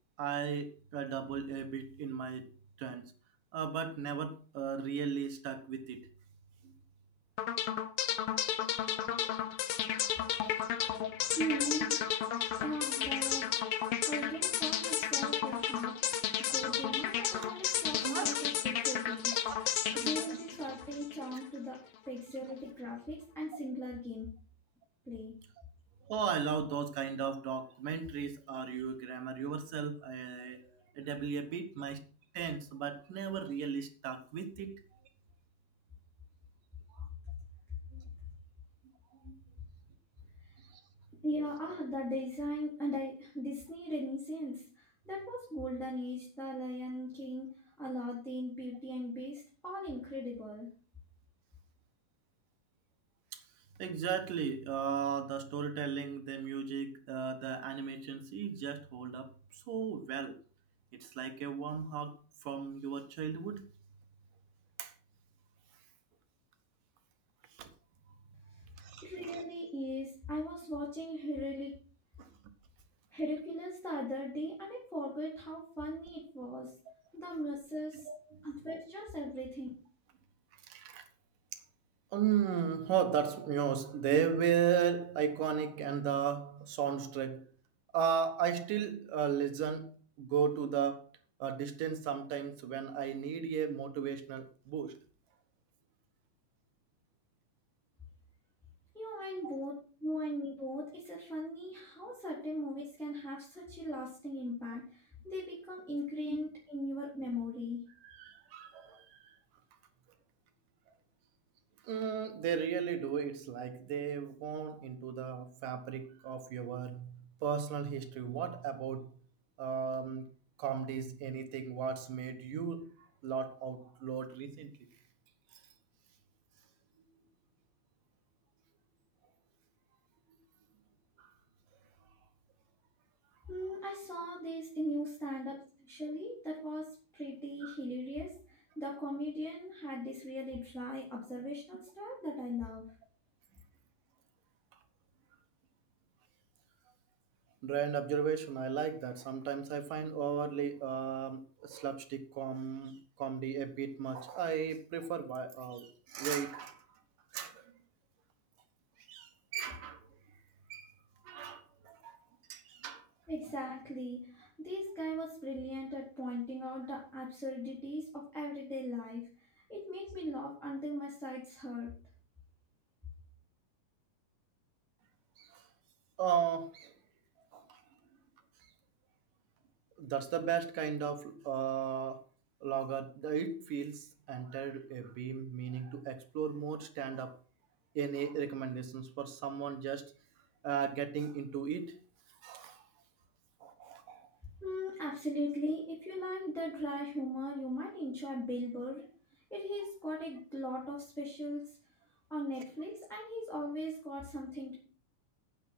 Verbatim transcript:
I uh, doubled a bit in my trends, uh, but never uh, really stuck with it. Hmm. And uh, I didn't find this very carefully. So the default analytics was not just pixel games. There was a certain charm to the pixelated graphics and singular gameplay. Oh, I love those kind of documentaries. Are you grammar yourself? I I dabble a bit my tense, but never really stuck with it. Yeah, ah, the design and I, Disney Renaissance. That was golden age. The Lion King, Aladdin, Beauty and Beast, all incredible. Exactly. Uh, the storytelling, the music, uh, the animations, it just hold up so well. It's like a warm hug from your childhood. It really is. I was watching Hercule- Hercules the other day and I forgot how funny it was. The missus were just everything. Um, oh, that's news. They were iconic and the soundtrack. Uh, I still uh, listen, go to the uh, distance sometimes when I need a motivational boost. You and both, you and me both. It's a funny how certain movies can have such a lasting impact. They become ingrained in your memory. Mm, they really do. It's like they've gone into the fabric of your personal history. What about um, comedies? Anything? What's made you lot out loud recently? Hmm, I saw this new stand-up actually that was pretty hilarious. The comedian had this really dry observational style that I love. Grand observation. I like that. Sometimes I find overly um, slapstick com- comedy a bit much. I prefer by uh, wait. Exactly. This guy was brilliant at pointing out the absurdities of everyday life. It made me laugh until my sides hurt. Uh, that's the best kind of uh, logger. It feels entered a beam, meaning to explore more. Stand up. Any recommendations for someone just uh, getting into it? Hmm, absolutely. If you like the dry humor, you might enjoy Bill Burr. It has got a lot of specials on Netflix and he's always got something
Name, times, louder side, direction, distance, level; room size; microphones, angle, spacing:
voice 1, 0.2-2.5 2.8-3.0 3.5-6.0 6.6-6.7 18.0-18.3 19.9-20.4 22.5-22.6 26.1-30.6 30.9-32.0 32.3-34.7 36.9-37.0 37.9-38.0 39.2-39.4 40.7-40.8 53.3-53.4 53.8-59.3 59.5-60.4 61.0-62.1 62.4-63.6 64.8-64.9 67.6-67.7 68.8-69.0 72.2-72.3 77.9-78.5 80.7-81.1 82.1-87.5 87.9-89.9 90.2-91.0 91.4-95.0 106.3-106.4 108.0-109.3 111.8-119.1 119.6-120.3 120.6-124.7 137.6-137.8 147.6-156.8 157.3-157.6 159.1-160.0 160.7-160.9 161.2-162.2 162.5-163.1 175.4-175.6 176.2-176.9 177.5-177.8 180.0-182.2 182.6-187.4 188.0-190.0 190.6-192.0 192.4-192.9 193.6-194.3, right 8 dB, 90° right, 3.0 m, -36 dB
sound 1, 7.4-21.5, left 11 dB, 85° left, 1.2 m, -33 dB
voice 2, 11.3-12.0 12.6-13.6 14.0-16.0 16.5-19.3 19.9-24.3 25.1-25.3 30.7-30.8 41.2-47.5 47.8-50.7 69.0-71.7 73.1-76.8 77.1-78.0 78.4-79.7 98.9-107.8 133.5-135.6 135.9-136.9 137.1-142.8 163.3-169.2 169.7-171.9 194.6-199.0 199.5-201.8 202.3-204.8, equal, ahead, 3.5 m, -39 dB
9.5 x 9.0 x 6.1 m
omnidirectional pair, 3.7 m